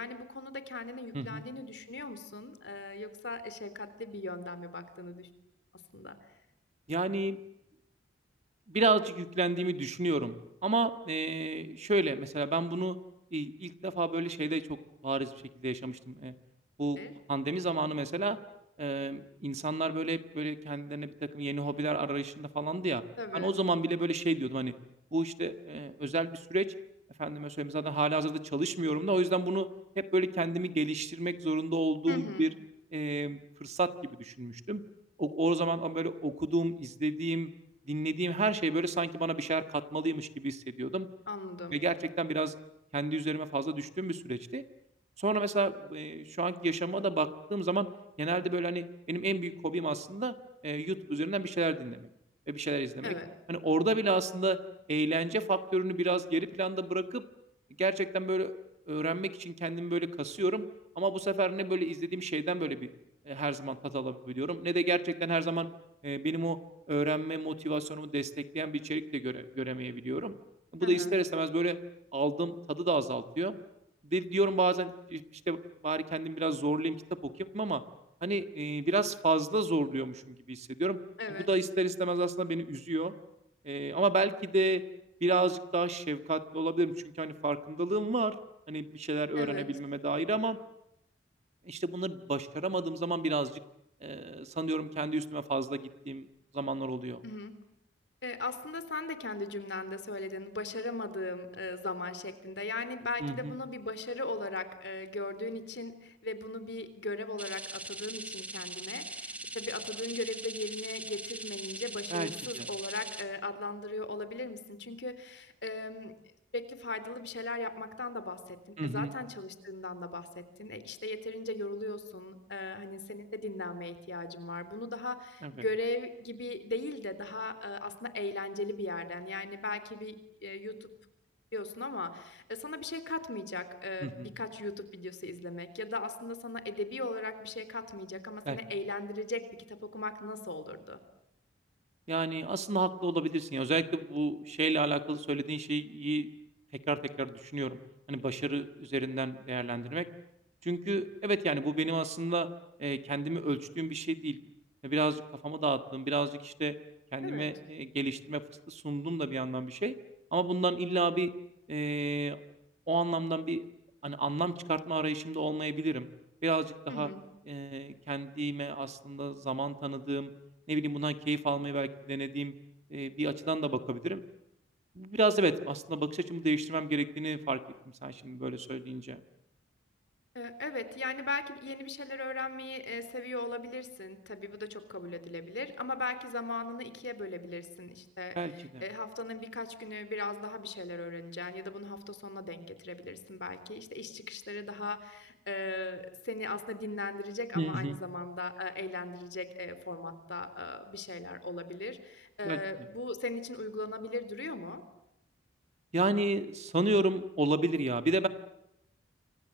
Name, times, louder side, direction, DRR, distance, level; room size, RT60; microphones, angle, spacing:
voice 1, 0.0-5.3 5.9-6.2 17.0-17.1 23.2-23.5 32.1-32.5 41.3-41.8 53.0-53.3 70.8-71.1 81.2-81.5 89.4-89.7 97.2-97.5 98.2-116.1 116.5-130.1 130.4-130.9 131.5-139.4 139.7-141.0 157.2-157.5 166.9-167.2 180.4-204.8, left 2 dB, 70° left, 12 dB, 3.6 m, -38 dB
voice 2, 1.1-1.4 6.9-7.4 8.7-10.3 10.6-13.0 13.3-14.8 15.0-15.3 15.6-16.3 16.8-17.0 17.3-18.4 18.8-23.0 23.3-24.7 25.1-26.7 27.2-29.7 29.9-32.5 32.9-34.8 35.2-37.5 37.9-41.1 41.7-42.5 42.9-44.6 45.2-47.9 48.2-50.3 50.6-52.1 52.5-53.1 53.5-54.6 54.9-57.2 57.8-58.5 58.9-60.6 60.9-62.9 63.2-65.7 66.0-66.6 66.9-70.3 70.7-71.8 72.1-73.6 74.0-75.2 75.5-75.6 75.8-76.9 77.2-77.8 78.2-81.0 81.3-83.1 83.6-84.8 85.2-88.3 88.7-90.6 91.6-93.6 94.0-96.3 96.5-97.2 103.2-103.5 112.1-112.7 118.8-119.1 125.4-125.5 134.0-134.3 138.4-138.6 142.1-146.3 146.9-147.8 148.1-150.1 150.6-152.5 152.8-154.4 154.8-156.7 157.1-158.4 158.7-159.9 160.3-161.3 161.7-162.4 162.9-163.7 164.0-166.1 166.4-167.1 167.5-170.3 170.7-172.5 172.9-174.2 174.9-177.6 178.0-179.2 188.4-188.8 197.5-198.0 202.4-202.6 205.9-208.3, right 2 dB, 40° right, 11 dB, 1.6 m, -31 dB
sound 1, 107.4-113.2, right 2 dB, 10° right, 2.6 m, -41 dB
28.5 x 26.5 x 7.7 m, 0.80 s
head